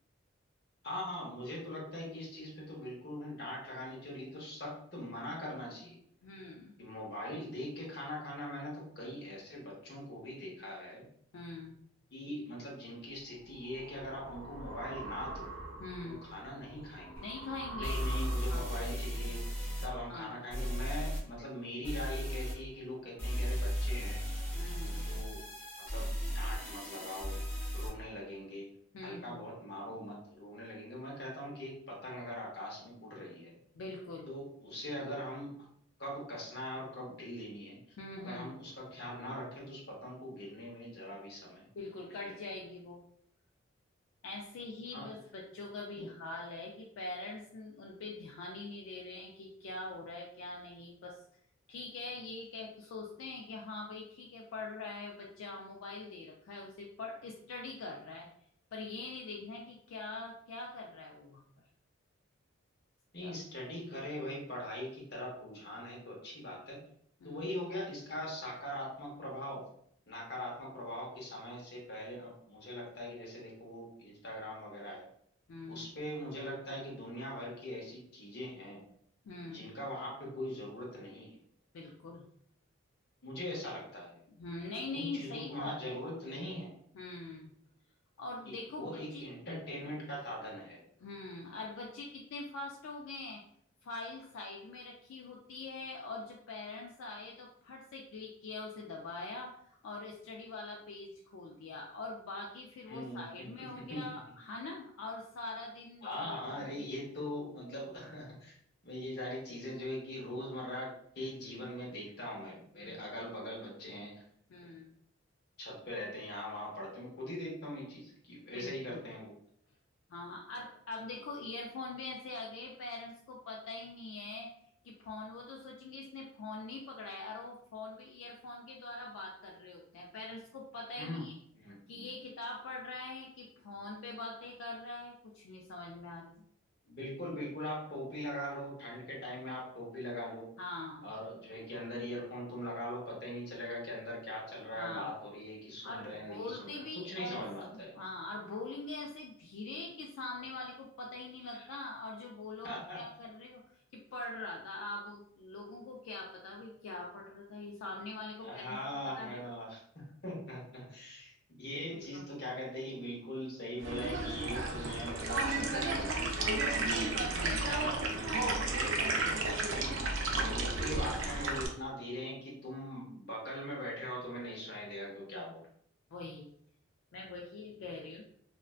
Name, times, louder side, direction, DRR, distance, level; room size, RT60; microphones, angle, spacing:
voice 1, 0.8-6.0 6.8-11.1 12.1-15.5 16.0-17.2 17.7-19.4 19.8-24.3 24.8-25.5 25.8-27.4 27.7-28.7 29.0-33.6 34.3-35.6 36.0-41.7 42.1-42.4 44.9-45.1 46.0-46.1 63.1-66.8 67.2-69.6 70.1-75.0 75.7-78.8 79.4-81.4 83.2-84.2 84.9-86.8 88.5-90.8 102.9-104.0 106.0-108.6 108.8-114.1 115.6-119.3 131.0-131.2 131.5-132.1 136.9-140.5 141.0-148.0 151.5-151.7 152.6-153.0 158.4-167.0 167.4-168.9 169.7-170.0 170.4-175.6, left 1 dB, 50° left, -3 dB, 0.8 m, -42 dB
voice 2, 6.2-6.8 11.3-11.8 15.8-16.3 17.2-18.1 18.5-18.8 20.1-20.4 24.6-25.0 28.9-29.4 33.7-34.3 38.0-38.5 41.8-43.0 44.2-51.2 51.7-58.3 58.7-61.4 63.2-63.4 67.2-67.4 75.5-75.9 79.2-79.7 81.7-82.2 84.3-85.9 86.9-87.5 88.2-89.2 91.0-93.4 93.8-107.0 111.5-111.9 112.7-113.0 114.5-114.9 118.5-119.0 120.1-124.5 124.8-131.3 131.9-136.3 140.6-141.1 144.8-145.1 145.8-147.4 147.9-158.8 159.1-159.5 161.9-162.2 167.2-167.8 169.2-169.7 176.1-176.5 177.1-178.2, left 3 dB, 80° left, 0 dB, 0.3 m, -43 dB
sound 1, 13.1-18.9, right 2 dB, 90° right, 0.9 m, -46 dB
sound 2, 17.2-17.3 17.8-19.9 20.5-21.2 21.8-22.5 23.2-27.9, equal, 10° left, 0.5 m, -35 dB
sound 3, 163.8-171.7, right 2 dB, 70° right, 0.4 m, -33 dB
2.5 x 2.1 x 2.3 m, 0.66 s
head